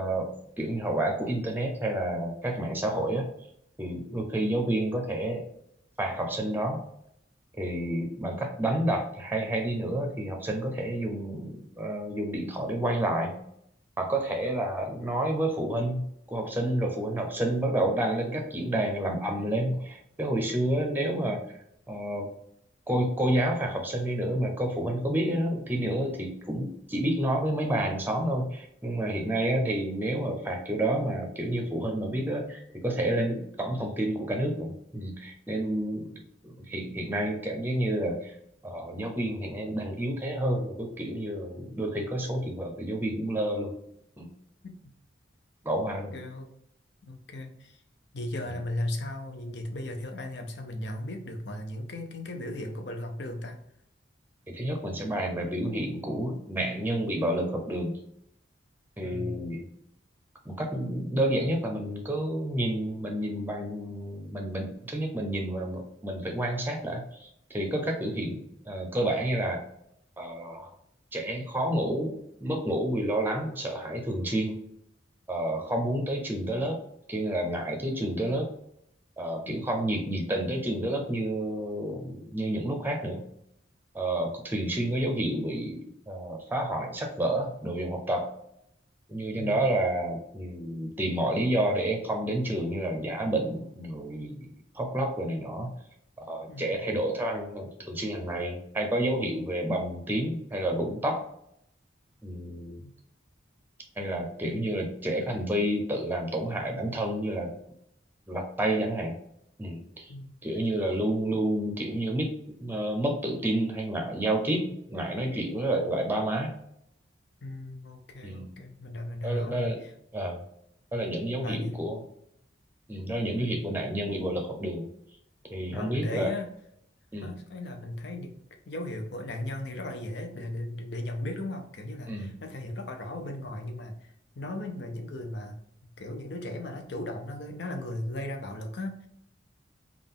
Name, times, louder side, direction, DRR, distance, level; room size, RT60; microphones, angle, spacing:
voice 1, 0.0-3.3 3.8-5.4 6.0-6.8 7.6-13.4 14.0-21.6 21.9-22.3 22.9-38.4 38.6-43.7 44.2-44.3 45.6-46.1 48.5-48.6 54.5-58.0 59.0-59.7 60.4-69.6 70.2-70.7 71.1-74.6 75.3-76.8 77.1-78.5 79.2-83.2 83.9-85.8 86.1-88.3 89.1-94.5 94.7-95.7 96.2-101.3 102.2-102.8 104.0-107.5 108.3-109.1 109.6-110.1 110.4-112.3 112.6-116.5 118.2-118.5 119.2-119.8 120.1-120.4 120.9-122.0 122.9-124.9 125.5-126.3 127.1-127.3 132.1-132.3, right 1 dB, 10° right, 2 dB, 0.7 m, -29 dB
voice 2, 46.1-46.5 47.1-47.8 48.1-53.6 59.0-59.4 79.4-79.6 89.3-89.7 96.5-96.9 102.8-102.9 104.4-104.6 110.1-110.3 117.4-119.9 121.4-121.8 123.3-123.6 125.7-126.5 127.2-128.4 128.7-134.0 134.3-135.6 135.8-139.1, left 1 dB, 65° left, 4 dB, 0.7 m, -36 dB
3.7 x 2.4 x 3.6 m, 0.73 s
head